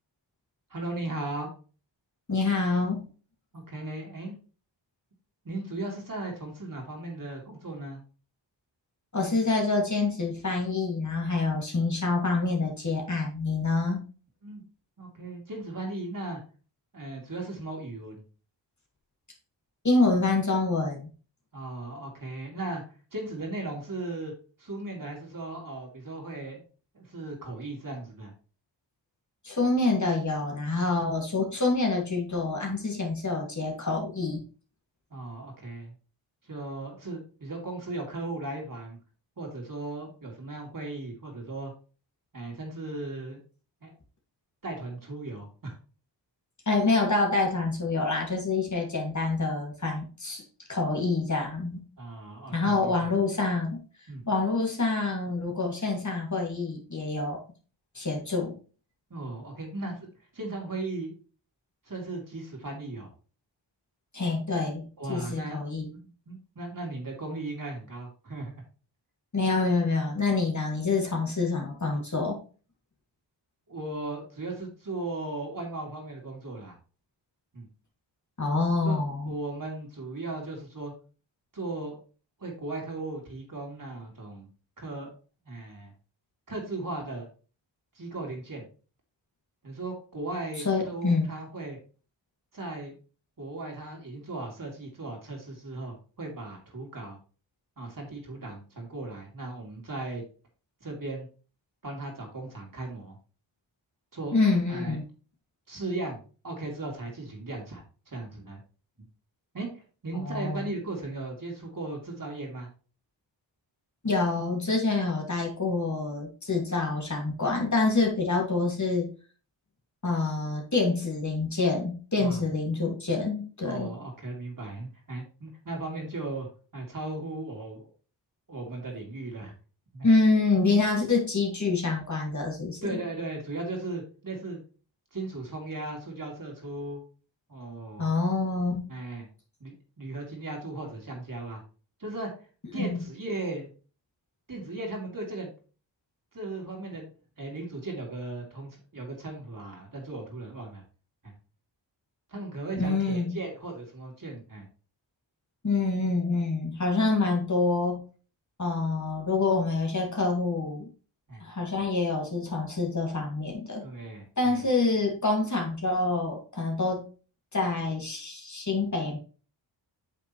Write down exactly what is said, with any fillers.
Hello，你好。你好，OK，哎，您主要是在从事哪方面的工作呢？我是在做兼职翻译，然后还有行销方面的接案。你呢？嗯，OK，兼职翻译，那呃，主要是什么语文？英文翻中文，哦，OK，那兼职的内容是书面的，还是说哦，比如说会是口译这样子的？书面的有，然后书书面的居多。按之前是有接口译，哦，OK，就是比如说公司有客户来访，或者说有什么样会议，或者说，哎，甚至哎带团出游。哎，没有到带团出游啦，就是一些简单的翻口译这样。啊然，OK 后 OK，网络上，嗯。网络上如果线上会议也有协助。哦，OK，那是线上会议算是即时翻译哦。嘿，对，即哇，时那口译。嗯那那您的功力应该很高。没有没有没有，那你呢？你是从事什么工作？我主要是做外贸方面的工作啦。嗯，说哦，我们主要就是说做为国外客户提供那种客，呃，客制化的机构零件。比如说国外所以客户嗯，他会在国外他已经做好设计、做好测试之后，会把图稿啊 三 D 图档传过来，那我们在这边帮他找工厂开模，做嗯哎嗯，试样 OK 之后才进行量产这样子的。嗯哎，您在翻译哦，的过程有接触过制造业吗？有之前有待过制造相关，但是比较多是呃电子零件、电子哦零组件，对，哦，OK，明白。哎，嗯那方面就哎超乎我我们的领域了。嗯，平常是机具相关的，是不是？对对对，主要就是类似金属冲压、塑胶射出，哦，哦，哎，铝铝合金压铸或者橡胶啊，就是电嗯子业，电子业他们对这个这方面的哎零组件有个通称有个称呼啊，但是我突然忘了。哎，他们可能会讲铁嗯件或者什么件。哎，嗯嗯嗯，好像蛮多。呃，如果我们有一些客户，哎，好像也有是从事这方面的，对，但哎，是工厂就可能都在新北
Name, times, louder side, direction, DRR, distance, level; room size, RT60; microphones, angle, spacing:
voice 1, 0.7-1.5 3.5-4.4 5.4-8.0 14.4-14.6 15.0-16.4 16.9-18.2 21.5-22.8 23.1-26.6 26.9-28.3 35.1-35.9 36.5-39.0 39.4-41.7 42.3-43.4 43.8-43.9 44.6-45.8 52.0-53.1 54.1-54.2 59.1-60.1 60.3-61.2 61.9-63.1 65.0-68.5 73.7-76.7 77.5-77.7 78.8-79.0 79.2-80.9 81.5-82.0 82.4-84.5 84.8-85.1 85.4-85.9 86.5-87.3 87.9-88.6 89.6-91.8 92.5-92.9 93.4-97.2 97.8-100.2 100.8-101.3 101.8-103.2 104.1-104.4 104.7-105.1 105.7-108.6 109.5-112.7 122.2-122.5 123.6-126.5 126.7-127.9 128.5-129.5 129.9-130.1 132.8-134.6 135.1-137.0 137.5-138.1 138.9-139.3 139.6-141.6 142.0-142.3 142.7-143.7 144.5-145.5 146.3-147.1 147.4-150.8 151.2-151.3 152.3-154.6 161.3-161.4 163.8-164.6, right 2 dB, 45° right, 0 dB, 2.8 m, -37 dB
voice 2, 2.3-3.1 9.1-14.0 19.8-21.1 29.4-34.4 46.7-51.8 52.5-53.8 54.3-57.4 57.9-58.6 64.1-65.9 69.3-72.4 78.4-79.3 90.7-91.3 104.3-105.0 110.1-110.6 114.0-119.1 120.0-124.0 130.0-133.0 138.0-138.9 142.7-143.0 152.7-153.4 155.6-158.0 158.6-160.9 161.4-163.9 164.4-167.1 167.5-169.2, left 3 dB, 40° left, 0 dB, 2.1 m, -27 dB
8.8 x 5.9 x 3.0 m, 0.36 s
wide cardioid pair, 115°, 46 cm